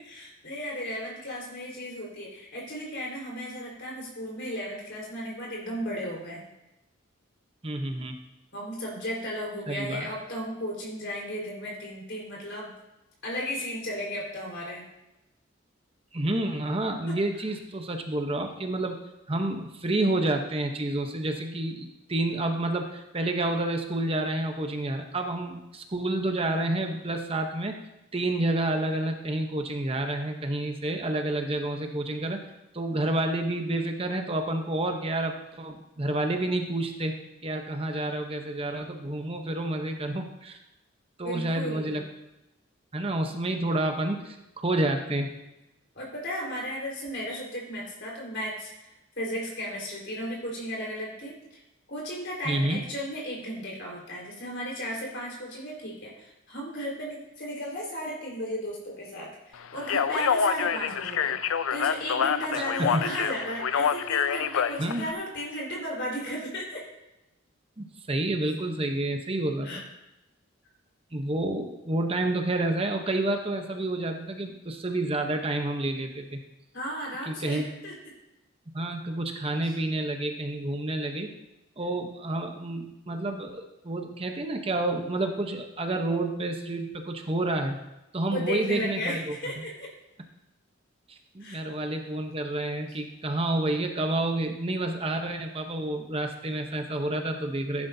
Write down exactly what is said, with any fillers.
नहीं यार, eleventh class में ये चीज होती है एक्चुअली। क्या है ना, हमें ऐसा लगता है हम स्कूल में इलेवेंथ क्लास में आने के बाद एकदम बड़े हो गए, हम्म हम्म हम्म। हम सब्जेक्ट अलग हो गया सही है, बात। अब तो हम कोचिंग जाएंगे दिन में तीन तीन, मतलब अलग ही सीन चलेंगे अब तो हमारे। हम्म, हाँ, ये चीज़ तो सच बोल रहे हो आप कि मतलब हम फ्री हो जाते हैं चीज़ों से, जैसे कि तीन अब मतलब पहले क्या होता था, स्कूल जा रहे हैं और कोचिंग जा रहे हैं, अब हम स्कूल तो जा रहे हैं प्लस साथ में तीन जगह अलग अलग कहीं कोचिंग जा रहे हैं, कहीं से अलग अलग जगहों से कोचिंग कर रहे हैं, तो घर वाले भी बेफिक्र हैं, तो अपन को और कि यार अब तो घर वाले भी नहीं पूछते कि यार कहाँ जा रहे हो, कैसे जा रहे हो, तो घूमो फिरो मज़े करो। तो शायद बिल्कुल। मुझे लगता है ना उसमें ही थोड़ा अपन खो जाते हैं। और पता है हमारे यहाँ जैसे मेरा सब्जेक्ट मैथ्स था, तो मैथ्स फिजिक्स केमिस्ट्री तीनों की कोचिंग अलग अलग थी। कोचिंग का टाइम हम्म एक्चुअल में एक घंटे का होता है, जैसे हमारी चार से पाँच कोचिंग है, ठीक है। हम घर पे नि- से निकल रहे साढ़े तीन बजे दोस्तों के साथ, और घर Yeah, पे we आ don't रहे want to साढ़े do anything पाँच to बजे। scare your children. तो ये जो That's the एक last घंटा thing जा we रहा है want to कहाँ do. जा रहा है, We don't want to तीन scare घंटे anybody. कोचिंग जा रहा है और तीन घंटे बर्बादी कर रहे हैं। सही है, बिल्कुल सही है, सही बोल रहा था। वो वो टाइम तो खैर ऐसा है, और कई बार तो ऐसा भी हो जाता था कि उससे भी ज़्यादा टाइम हम ले लेते थे हाँ आराम कि से। कहीं, हाँ, तो कुछ खाने पीने लगे, कहीं घूमने लगे, और हम मतलब वो कहते हैं ना क्या, मतलब कुछ अगर रोड पे स्ट्रीट पे कुछ हो रहा है तो हम वो वही देखने लग देखने का शुरू कर गए। दें। घर वाले फ़ोन कर रहे हैं कि कहाँ हो भैया, कब आओगे, नहीं बस आ रहे हैं पापा, वो रास्ते में ऐसा ऐसा हो रहा था तो देख रहे थे।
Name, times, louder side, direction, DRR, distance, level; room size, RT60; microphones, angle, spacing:
voice 1, 0.0-6.4 8.5-12.7 13.2-14.8 17.1-17.2 41.2-42.0 45.9-51.6 51.9-66.8 69.6-69.8 76.7-77.9 79.6-79.7 88.3-89.9 91.4-91.6, equal, 60° left, -3 dB, 4.2 m, -35 dB
voice 2, 7.6-8.2 9.7-10.1 16.1-19.0 19.3-27.8 28.1-32.4 32.7-37.1 37.4-40.6 41.2-42.0 42.9-44.4 44.6-45.3 52.4-52.8 62.6-63.0 64.8-65.1 67.8-69.8 71.1-76.4 77.3-77.7 78.7-81.3 81.8-87.8 88.1-89.4 91.1-97.9, right 1 dB, 30° right, 4 dB, 0.8 m, -29 dB
Speech, 59.8-65.1, left 7 dB, 90° left, 0.5 m, -27 dB
15.0 x 10.5 x 2.7 m, 0.93 s
head